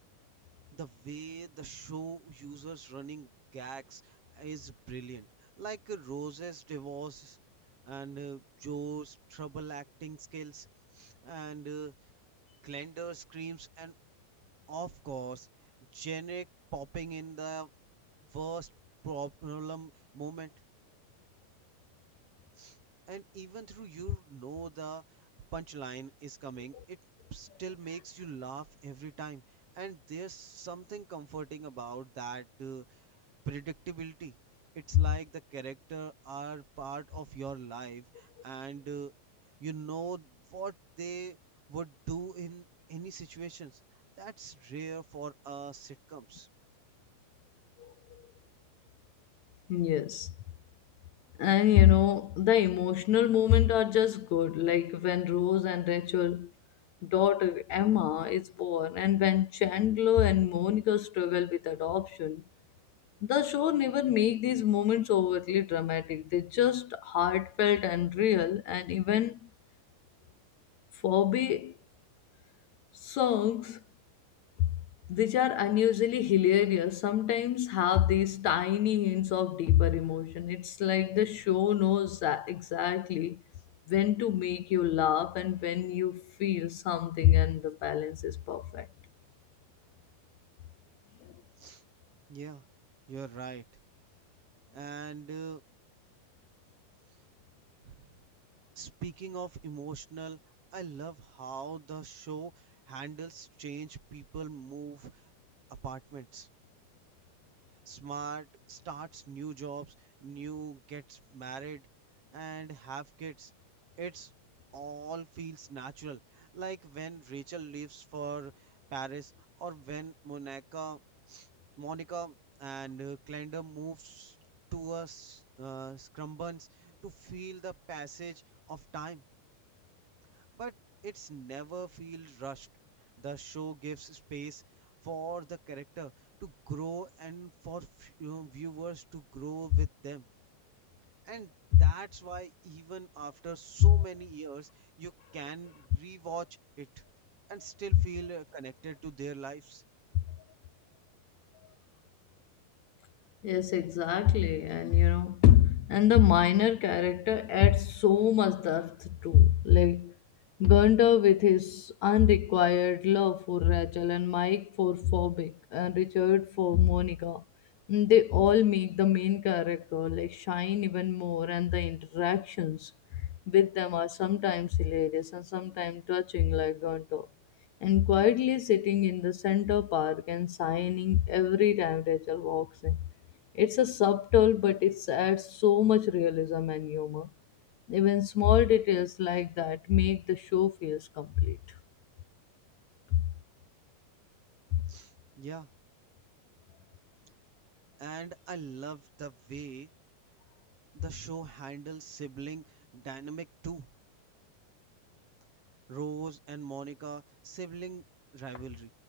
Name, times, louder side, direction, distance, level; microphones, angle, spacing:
voice 1, 0.7-5.3 5.6-7.4 7.9-10.7 10.9-11.9 12.6-13.9 14.7-15.5 15.9-16.5 16.7-17.7 18.3-18.7 19.0-20.5 22.6-22.8 23.1-25.0 25.5-27.0 27.3-29.4 29.7-32.8 33.5-34.4 34.8-39.1 39.6-41.4 41.7-43.8 44.2-46.5 91.6-91.8 92.3-92.6 93.1-93.6 94.7-95.6 97.8-98.0 98.8-100.4 100.7-105.2 105.8-106.5 107.9-109.9 110.2-111.8 112.3-113.5 114.0-114.3 114.7-119.3 119.6-121.0 121.3-121.5 121.8-122.3 122.6-124.4 124.7-128.4 128.7-129.2 130.3-130.8 131.0-132.7 133.2-134.6 135.0-136.1 136.4-140.2 141.2-141.5 141.8-146.5 146.8-146.9 147.5-149.8 194.9-195.1 195.4-195.7 198.0-199.9 200.9-203.9 205.9-208.0 208.3-208.9, right 6 dB, 50° right, 3.0 m, -41 dB
voice 2, 49.7-50.3 51.4-56.5 57.0-62.4 63.2-69.4 71.0-71.7 73.0-73.8 75.1-83.4 83.9-88.9 141.7-141.8 143.8-143.9 153.4-160.1 160.6-167.4 167.9-172.9 173.5-177.3 177.8-183.0 183.6-187.3 187.9-191.6 193.1-193.2, left 12 dB, 65° left, 2.2 m, -26 dB
omnidirectional pair, 3.7 m